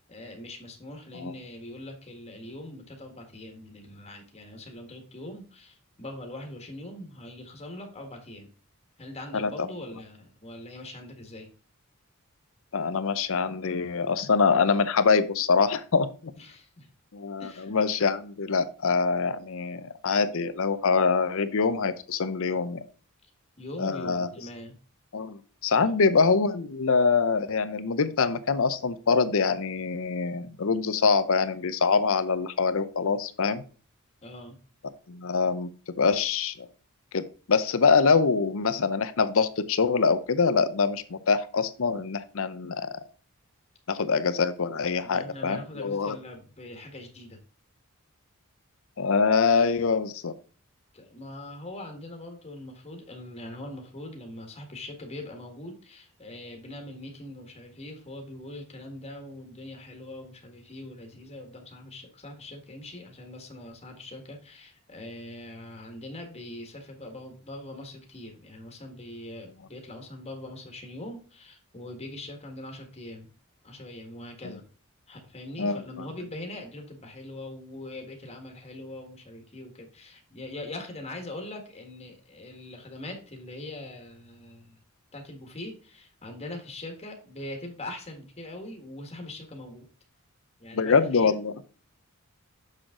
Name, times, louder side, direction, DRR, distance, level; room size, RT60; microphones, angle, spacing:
voice 1, 0.1-8.5 9.0-11.5 16.4-16.9 17.4-17.7 23.6-24.8 25.8-26.0 34.2-34.6 45.0-47.4 50.9-73.3 73.6-74.6 75.1-84.8 85.1-89.9 90.6-91.3, left 1 dB, 30° left, 3 dB, 1.6 m, -42 dB
voice 2, 12.7-16.3 17.1-22.8 23.8-24.3 25.1-33.6 35.1-35.7 36.0-36.7 37.1-42.9 43.9-46.2 49.0-50.3 74.4-74.5 75.6-76.1 90.7-91.5, left 5 dB, 65° left, 13 dB, 0.7 m, -24 dB
6.5 x 6.3 x 3.7 m, 0.38 s
head